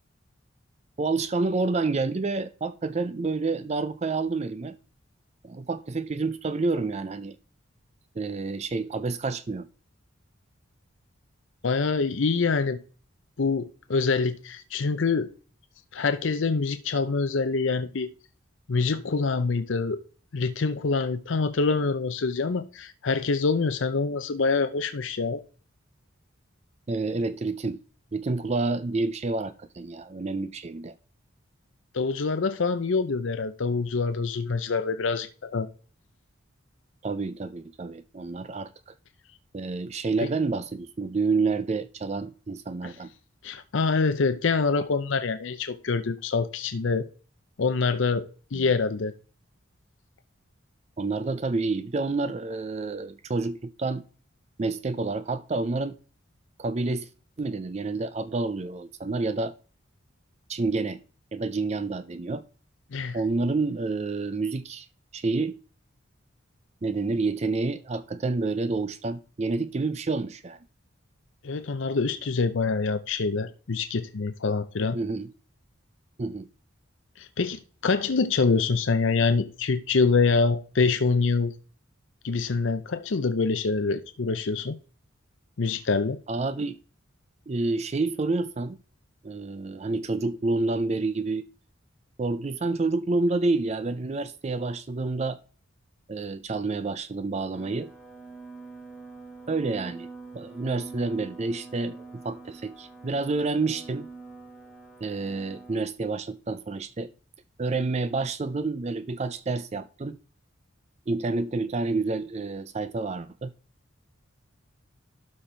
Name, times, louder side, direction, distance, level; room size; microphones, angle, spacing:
voice 1, 1.0-4.8 5.4-7.4 8.2-9.7 26.9-27.8 28.1-30.9 37.0-38.9 39.5-43.1 48.5-48.7 51.0-54.0 54.6-56.0 56.6-57.1 57.4-59.5 60.5-61.0 61.3-62.4 63.1-64.9 65.1-65.6 66.8-70.6 74.9-75.3 76.2-76.5 86.3-86.8 87.5-88.8 89.2-91.4 92.2-95.4 96.1-97.9 99.5-100.1 100.3-104.1 105.0-107.1 107.6-110.2 111.1-113.5, right 3 dB, 30° right, 0.4 m, -29 dB
voice 2, 11.6-12.8 13.4-15.3 15.9-18.1 18.7-20.0 20.3-25.4 31.9-35.7 42.8-42.9 43.4-47.1 47.6-48.3 48.5-49.1 62.9-63.2 71.4-75.0 77.2-81.5 82.2-84.8 85.6-86.2, left 4 dB, 70° left, 0.6 m, -25 dB
sound 1, 97.5-105.8, right 3 dB, ahead, 1.9 m, -45 dB
12.0 x 4.2 x 4.4 m
head